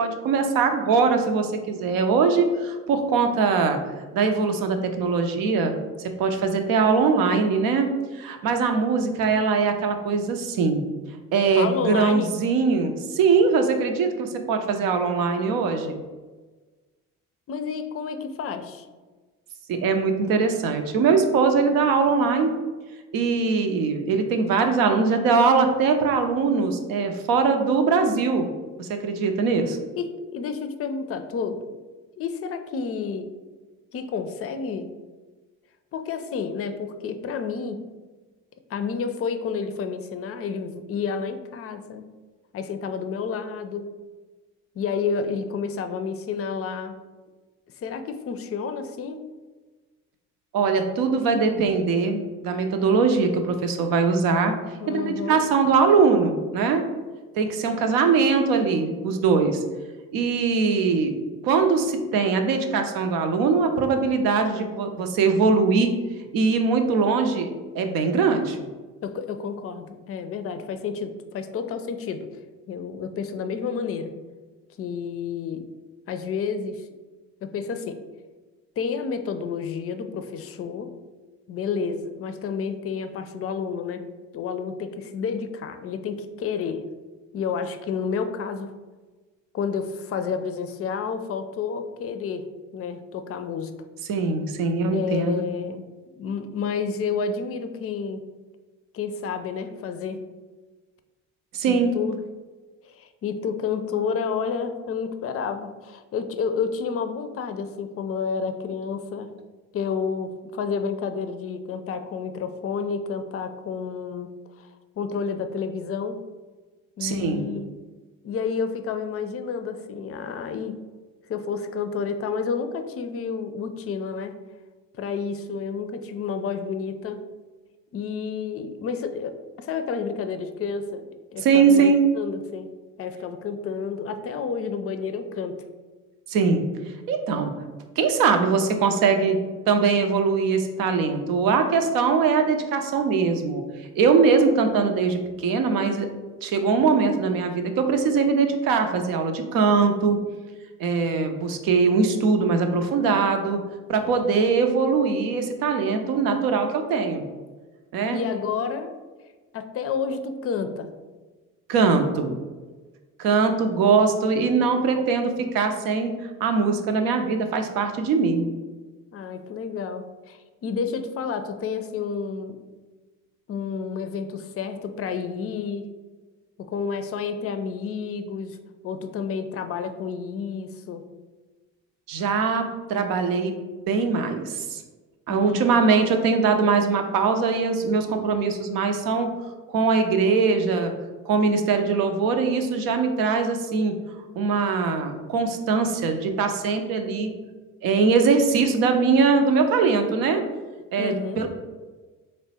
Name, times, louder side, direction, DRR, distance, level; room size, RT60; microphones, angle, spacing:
voice 1, 0.0-3.8 4.1-5.8 6.0-10.8 11.3-16.0 19.7-22.5 23.1-28.5 28.8-29.8 50.5-54.5 54.9-56.8 57.4-59.6 60.1-61.2 61.4-65.9 66.3-68.6 94.1-95.5 101.5-101.9 117.0-117.4 131.4-132.0 136.3-136.6 137.1-137.5 138.0-139.4 139.7-143.6 144.0-146.1 146.4-150.2 150.8-153.6 153.9-157.2 157.9-158.2 161.7-162.4 163.2-166.1 166.4-168.5 182.1-183.6 183.9-184.8 185.3-189.3 189.7-190.9 191.3-193.9 194.4-197.3 197.8-200.4 200.9-201.5, right 5 dB, 75° right, 6 dB, 0.6 m, -21 dB
voice 2, 11.6-12.3 17.5-18.9 30.0-31.7 32.2-33.3 33.9-34.9 35.9-37.8 38.7-42.0 42.5-43.9 44.8-47.0 47.8-49.2 54.8-55.4 69.0-72.4 72.7-74.1 74.8-75.6 76.1-76.9 77.4-78.0 78.8-80.9 81.5-84.1 84.3-86.8 87.3-88.7 89.5-92.4 92.7-93.7 94.9-95.8 96.2-98.2 98.9-100.2 101.7-102.2 102.8-109.3 109.7-114.3 114.6-114.7 115.0-116.2 117.0-117.7 118.2-120.7 121.3-124.3 125.0-127.2 127.9-132.7 133.0-135.6 158.1-158.9 159.5-160.9 169.1-172.5 173.5-175.8 176.6-178.6 178.8-181.0 185.3-185.8 201.0-201.5, left 6 dB, 40° left, 9 dB, 0.4 m, -30 dB
3.6 x 2.1 x 4.1 m, 1.3 s
supercardioid pair, 65°, 35 cm